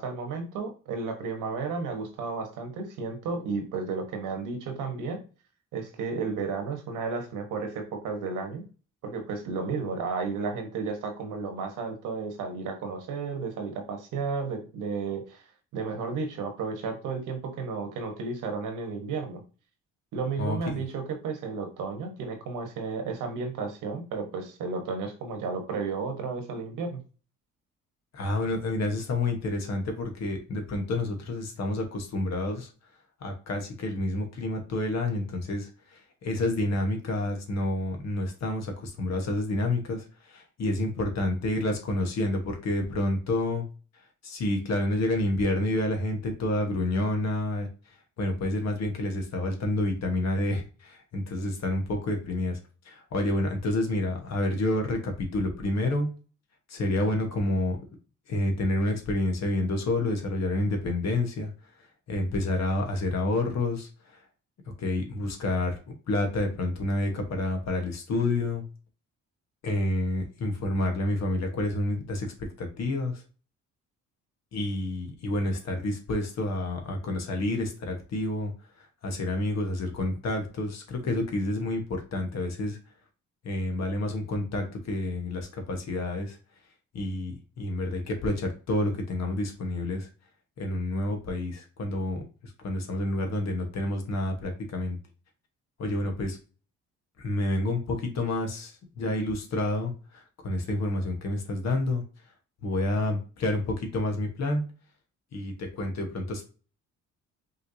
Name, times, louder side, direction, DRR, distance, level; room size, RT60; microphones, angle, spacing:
voice 1, 0.0-5.2 5.7-8.6 9.0-15.4 15.7-19.4 20.1-27.0, right 4 dB, 90° right, 4 dB, 1.3 m, -33 dB
voice 2, 28.1-32.7 33.2-43.6 44.2-47.7 48.2-52.6 52.8-56.1 56.7-57.8 58.3-61.5 62.1-64.2 64.8-65.7 66.1-68.6 69.6-73.2 74.5-78.5 78.8-82.8 83.4-86.4 86.9-90.1 90.6-95.0 95.8-96.4 97.2-102.0 102.6-104.6 105.3-106.4, left 1 dB, 60° left, 4 dB, 1.3 m, -29 dB
5.4 x 3.2 x 2.7 m, 0.35 s
cardioid pair, 90°, 30 cm